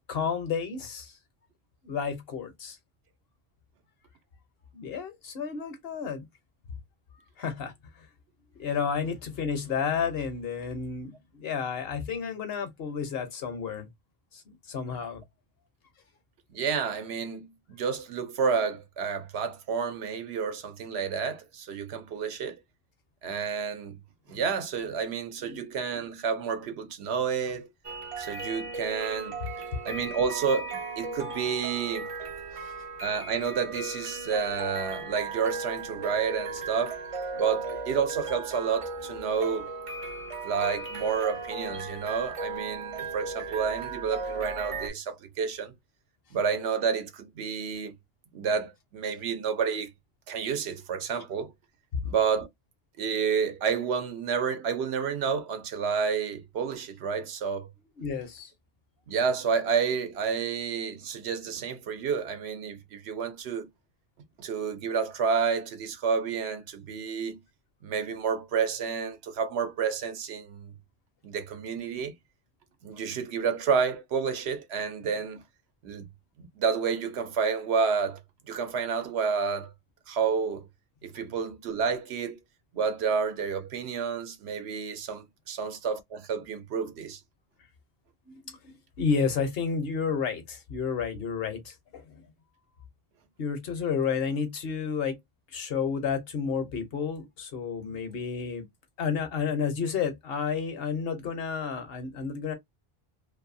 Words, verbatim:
Calm days, life courts. Yes, I like that. You know, I need to finish that, and then yeah, I, I think I'm gonna publish that somewhere, s- somehow. Yeah, I mean, just look for a, a platform maybe or something like that so you can publish it. And yeah, so I mean, so you can have more people to know it. So you can, I mean, also it could be, uh, I know that this is uh, like you're trying to write and stuff, but it also helps a lot to know like more opinions, you know? I mean, for example, I'm developing right now this application, but I know that it could be that maybe nobody can use it, for example. But uh, I will never, I will never know until I publish it, right? So Yes. yeah, so I, I, I suggest the same for you. I mean, if, if you want to to give it a try to this hobby and to be maybe more present, to have more presence in the community, you should give it a try, publish it, and then l- that way you can find what you can find out what how if people do like it, what are their opinions, maybe some some stuff can help you improve this. Yes, I think you're right. You're right. You're right. You're totally right. I need to like show that to more people. So maybe, and, and, and as you said, I I'm not gonna I'm, I'm not gonna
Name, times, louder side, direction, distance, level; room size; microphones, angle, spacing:
voice 1, 0.1-1.1 1.8-2.8 4.7-6.2 7.4-8.1 8.6-13.9 14.3-15.2 24.3-24.4 25.5-25.6 32.5-32.7 51.9-52.0 58.0-58.5 88.3-92.2 93.4-95.2 95.5-98.6 99.0-102.5, left 6 dB, 70° left, 1.0 m, -31 dB
voice 2, 16.5-22.6 23.2-24.0 24.3-27.7 28.2-29.4 29.8-32.1 33.0-37.0 37.3-39.7 40.4-45.7 46.3-47.9 48.3-49.9 50.3-51.5 52.0-52.5 53.0-57.7 59.1-63.7 64.4-67.4 67.8-70.7 71.2-72.1 72.8-75.4 75.8-76.1 76.4-79.7 80.1-80.7 81.0-82.4 82.7-87.2, right 6 dB, 90° right, 0.9 m, -30 dB
sound 1, 27.8-44.9, right 3 dB, 55° right, 0.3 m, -36 dB
2.6 x 2.6 x 2.6 m
omnidirectional pair, 1.1 m